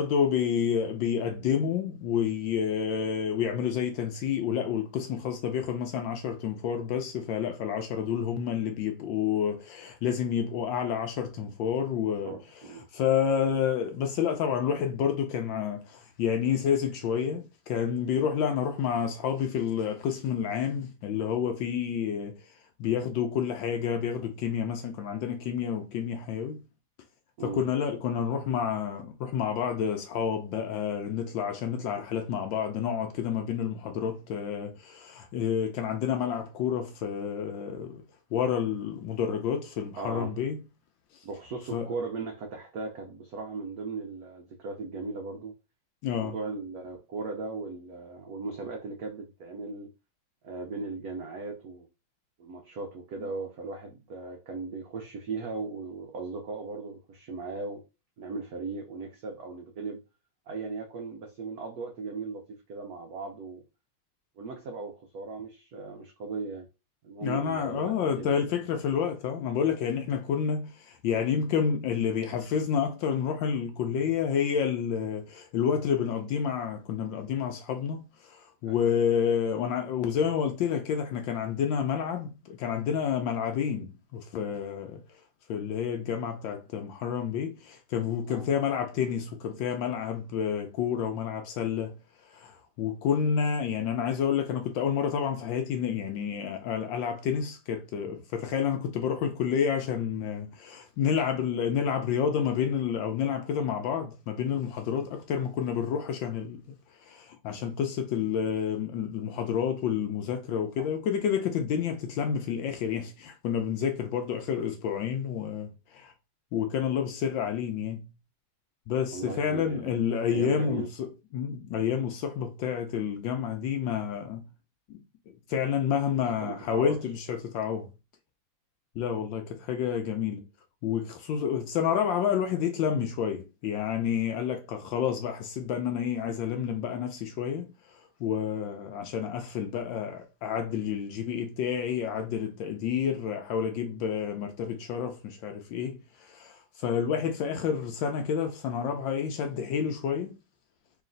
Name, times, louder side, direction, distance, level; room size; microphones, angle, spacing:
voice 1, 0.0-12.4 12.9-22.4 22.8-26.6 27.4-38.0 38.3-40.6 41.7-41.9 46.0-46.3 67.2-85.0 85.5-92.0 92.3-106.6 107.0-116.1 116.5-118.1 118.9-120.9 121.3-124.5 124.9-125.0 125.3-127.9 129.0-130.4 130.8-150.4, left 8 dB, 75° left, 1.1 m, -29 dB
voice 2, 12.2-12.9 27.4-27.6 40.0-40.3 41.2-45.5 46.1-49.9 50.4-51.9 52.4-57.8 58.2-60.0 60.5-63.6 64.4-66.7 67.0-68.4 78.6-78.8 88.3-88.5 110.8-110.9 119.1-120.0 120.3-120.9 126.4-127.0, right 4 dB, 90° right, 0.8 m, -37 dB
3.2 x 3.0 x 3.8 m
omnidirectional pair, 2.4 m